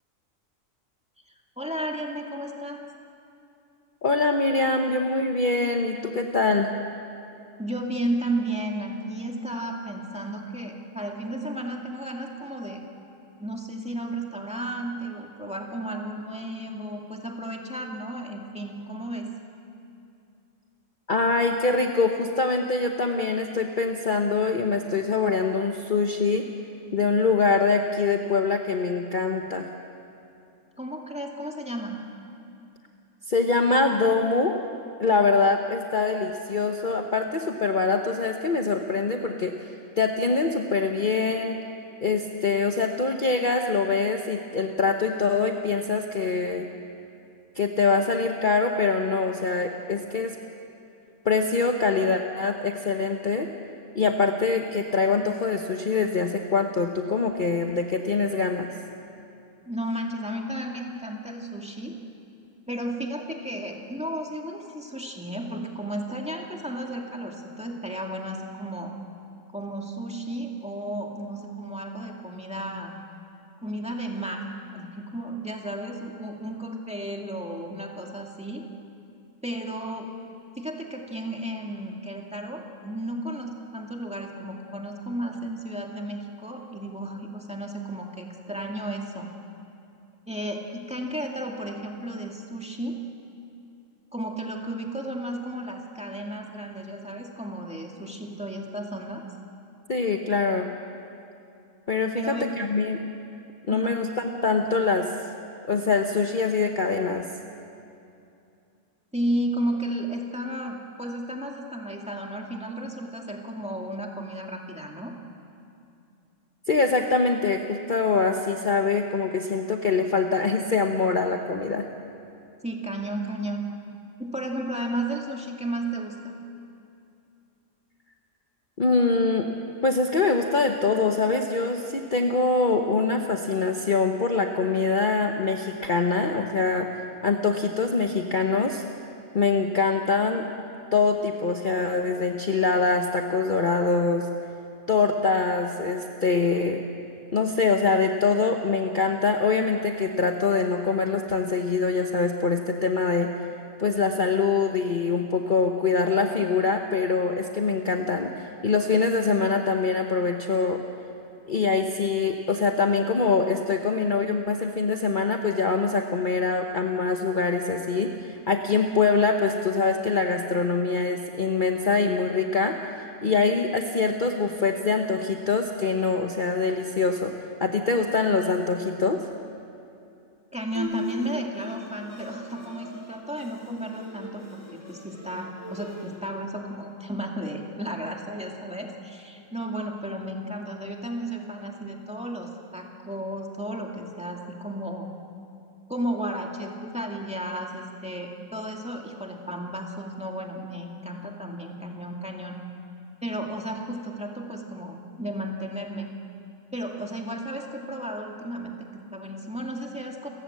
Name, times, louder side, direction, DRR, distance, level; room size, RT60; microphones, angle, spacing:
voice 1, 1.6-2.8 7.6-12.8 13.4-19.3 30.8-32.0 59.7-61.9 62.7-68.9 69.5-73.0 73.6-78.6 79.4-80.1 80.6-89.3 90.3-93.0 94.1-99.2 102.1-102.5 103.7-104.0 109.1-115.1 122.6-123.7 124.2-126.3 180.5-195.1 195.9-202.6 203.2-206.1 206.7-210.3, right 1 dB, 5° right, 0 dB, 2.3 m, -33 dB
voice 2, 4.0-6.7 21.1-26.5 26.9-29.7 33.3-34.6 35.0-41.6 42.0-46.7 47.5-50.4 51.2-53.5 53.9-58.7 99.9-100.7 101.9-103.0 103.7-105.1 105.7-107.3 116.7-121.9 128.8-129.5 129.8-138.8 139.3-140.5 140.9-144.3 144.9-146.8 147.3-153.3 153.8-160.8 161.5-172.9 173.2-177.3 177.6-179.2, left 4 dB, 40° left, 3 dB, 1.1 m, -24 dB
Bowed string instrument, 180.7-186.2, left 1 dB, 25° left, 3.7 m, -40 dB
29.5 x 15.5 x 7.6 m, 2.6 s
omnidirectional pair, 1.4 m